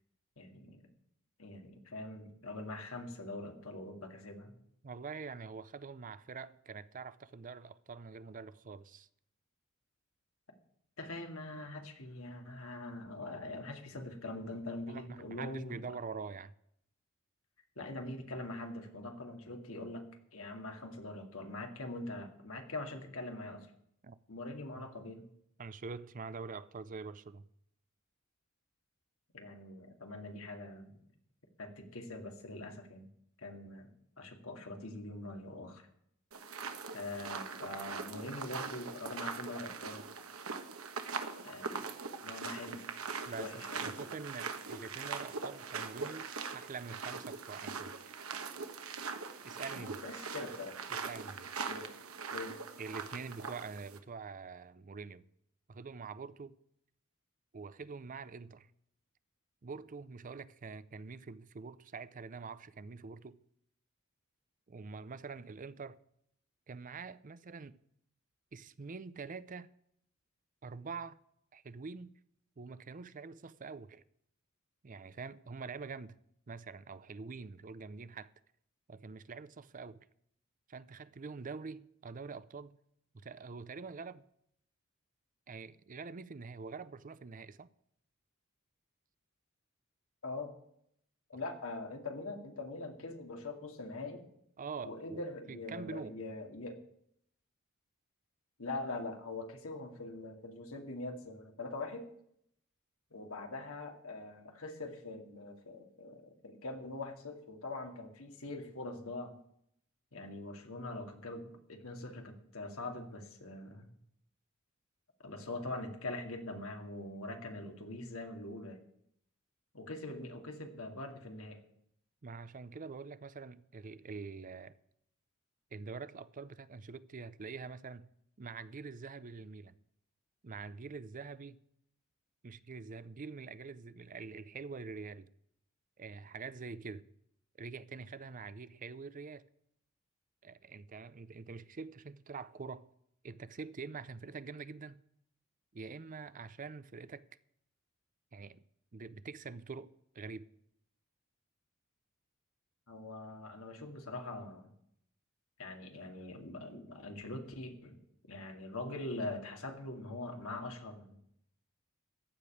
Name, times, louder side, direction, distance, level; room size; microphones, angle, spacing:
voice 1, 0.4-0.8 1.4-4.5 11.0-15.8 17.8-20.0 20.3-23.7 24.3-25.2 29.3-31.0 31.6-33.1 33.4-33.9 34.2-35.9 36.9-40.1 41.4-41.9 42.2-42.8 43.4-43.8 49.7-50.8 51.6-51.9 52.3-52.6 90.2-90.5 91.3-94.2 94.8-96.7 98.6-102.1 103.1-109.3 110.1-113.9 115.2-118.8 119.7-121.6 152.9-154.7 155.6-158.0 158.3-161.2, left 2 dB, 80° left, 2.2 m, -43 dB
voice 2, 4.8-9.1 14.9-16.5 24.0-24.2 24.8-24.9 25.6-27.5 43.3-48.0 49.4-50.0 50.9-51.5 52.8-55.3 55.7-56.5 57.5-58.7 59.6-63.4 64.7-66.0 66.7-67.8 68.5-69.7 70.6-71.2 71.5-72.1 72.6-74.0 74.8-76.2 76.5-78.3 78.9-80.0 80.7-82.8 83.1-84.2 85.5-87.7 94.6-95.2 95.5-96.2 122.2-124.7 125.7-128.1 128.4-129.7 130.4-131.6 132.4-135.3 136.0-137.0 137.6-139.5 140.4-142.8 143.2-145.0 145.7-147.2 148.3-148.6 148.9-150.5, right 4 dB, 40° right, 0.5 m, -45 dB
sound 1, 36.3-54.0, right 5 dB, 80° right, 1.4 m, -42 dB
14.5 x 5.2 x 9.2 m
head